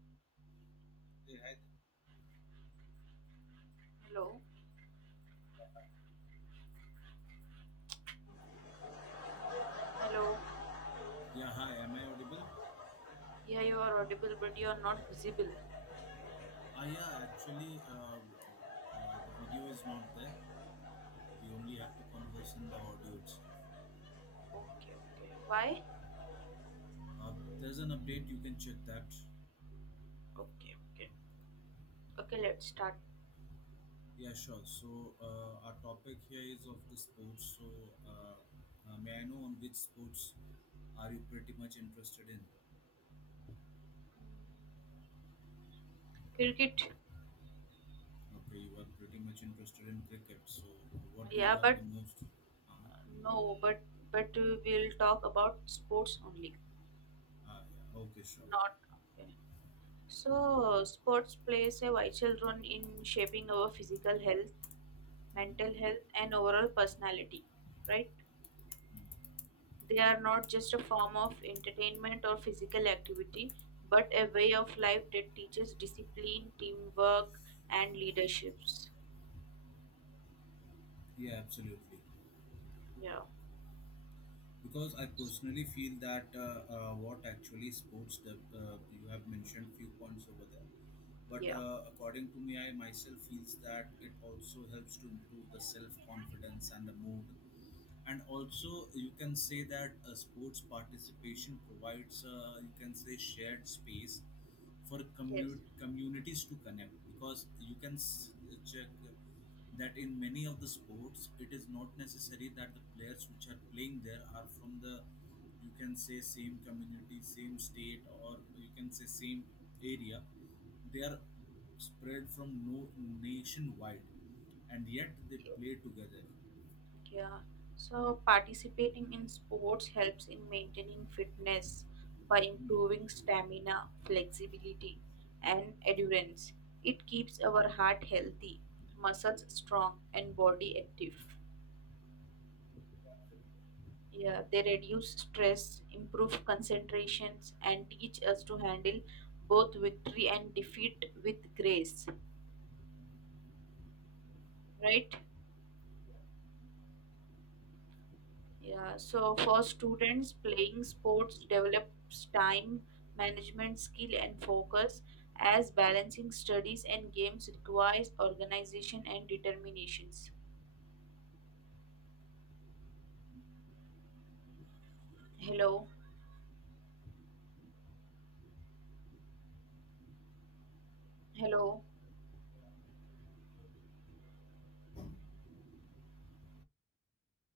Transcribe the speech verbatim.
Hey, hi. Hello. Hello. Yeah, hi. Am I audible? Yeah, you are audible, but you are not visible. Ah, yeah. Actually, uh, uh, the video is not there. We only have to converse in the audio itself. Okay, okay. Why? Uh, there's an update. You can check that. Okay, okay. Okay, let's start. Yeah, sure. So, uh, our topic here is of the sports. So, uh, uh, may I know on which sports are you pretty much interested in? Cricket. Okay, you are pretty much interested in cricket. So, what do you Yeah, like the but most? Uh, no, but but uh, we'll talk about sports only, ah, yeah. Okay, sure. not okay. So, sports plays a vital role in shaping our physical health, mental health, and overall personality, right? They are not just a form of entertainment or physical activity, but a way of life that teaches discipline, teamwork, and leaderships. Yeah, absolutely. Yeah. Because I personally feel that uh, uh, what actually sports the, uh, you have mentioned few points over there, but Yeah. uh, according to me, I myself feels that it also helps to improve the self confidence and the mood, and also you can say that uh, sports participation provides uh, you can say shared space for Yes. commu- communities to connect, because you can s- check that in many of the sports it is not necessary that the players which are playing there are from the, you can say, same community, same state, or you can say same area. They are spread from no nationwide, and yet they play together. Yeah. So participating in sports helps in maintaining fitness by improving stamina, flexibility, and endurance. It keeps our heart healthy, muscles strong, and body active. Yeah, they reduce stress, improve concentrations, and teach us to handle both victory and defeat with grace. Right? Yeah, so for students, playing sports develops time management skill and focus, as balancing studies and games requires organization and determinations. Hello? Hello?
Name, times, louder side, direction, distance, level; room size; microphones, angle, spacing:
sound 1, 8.3-27.6, left 2 dB, 75° left, 1.3 m, -49 dB
voice 1, 11.3-12.5 16.7-18.3 18.9-20.3 21.4-23.4 27.2-29.0 34.2-36.8 37.2-38.4 38.8-39.7 40.0-40.3 41.0-41.9 42.2-42.5 48.3-52.1 52.7-52.9 57.5-57.6 57.9-58.3 65.3-65.5 66.8-66.9 68.9-69.1 81.2-82.0 84.7-90.6 91.3-97.3 98.1-104.2 104.9-106.9 107.2-109.1 109.7-111.1 111.4-113.2 113.5-115.0 115.6-119.5 119.8-120.2 120.8-121.2 121.8-124.1 124.7-126.2 132.6-132.8 143.1-143.2 184.9-185.2, left 3 dB, 25° left, 0.5 m, -47 dB
voice 2, 13.5-15.0 15.2-15.5 24.5-24.6 25.5-25.8 27.8-28.1 32.3-32.9 46.4-46.9 51.3-51.8 53.2-53.7 54.1-55.5 55.9-56.5 58.5-58.7 60.1-61.2 61.5-63.7 64.0-64.5 65.4-67.2 67.9-68.0 69.9-72.4 72.7-73.5 73.9-75.7 76.2-77.2 77.7-78.5 83.0-83.2 91.4-91.5 105.3-105.4 127.1-127.4 127.9-128.4 128.8-131.0 131.4-131.6 132.3-133.8 134.1-134.2 134.6-134.9 135.4-136.3 136.8-138.5 139.0-139.4 139.7-141.1 144.1-145.6 145.9-147.4 147.6-147.8 148.2-149.0 149.5-150.9 151.2-151.3 151.6-151.8 154.8-155.0 158.6-161.8 162.1-162.8 163.2-164.9 165.4-167.4 167.7-170.0 175.4-175.8 181.4-181.8, right 5 dB, 65° right, 0.4 m, -33 dB
3.9 x 2.2 x 2.9 m
head